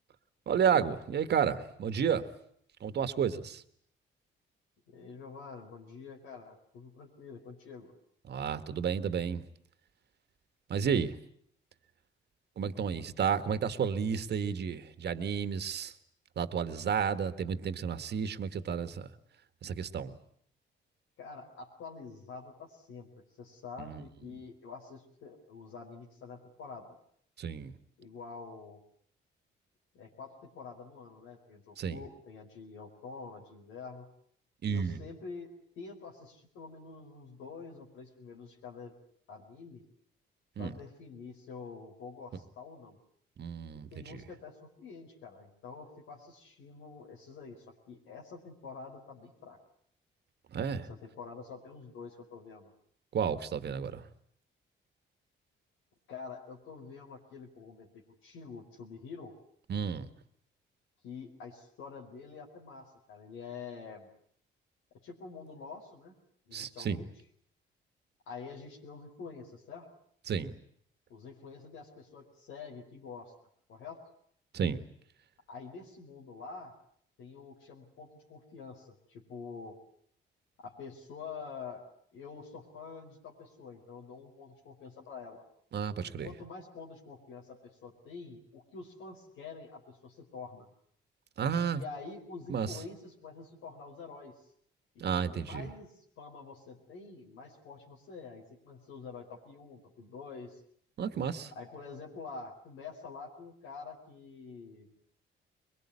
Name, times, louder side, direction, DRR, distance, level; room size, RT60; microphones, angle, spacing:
voice 1, 0.5-2.3 2.8-3.6 8.3-9.4 10.7-11.2 12.6-15.9 16.3-19.1 19.6-20.1 23.8-24.0 27.4-27.7 31.8-32.0 34.6-35.0 40.6-40.7 43.4-44.2 50.5-50.9 53.1-54.0 59.7-60.1 66.5-67.0 70.3-70.5 74.5-74.8 85.7-86.3 91.4-91.8 92.5-92.8 95.0-95.7 101.0-101.5, right 7 dB, 55° right, 12 dB, 1.7 m, -31 dB
voice 2, 4.9-7.9 21.2-23.1 23.4-26.9 28.0-28.8 29.9-34.1 34.7-35.5 35.7-38.9 39.3-39.8 40.6-43.0 43.9-49.6 50.9-52.7 56.1-59.3 61.0-64.1 65.0-66.1 66.5-67.1 68.3-69.9 71.1-73.3 73.7-74.0 75.5-76.7 77.2-79.8 80.6-81.8 82.1-85.4 86.0-90.7 91.7-94.5 95.1-100.6 101.5-104.9, left 5 dB, 85° left, -2 dB, 4.8 m, -47 dB
22.5 x 22.0 x 9.8 m, 0.66 s
cardioid pair, 90°, 20 cm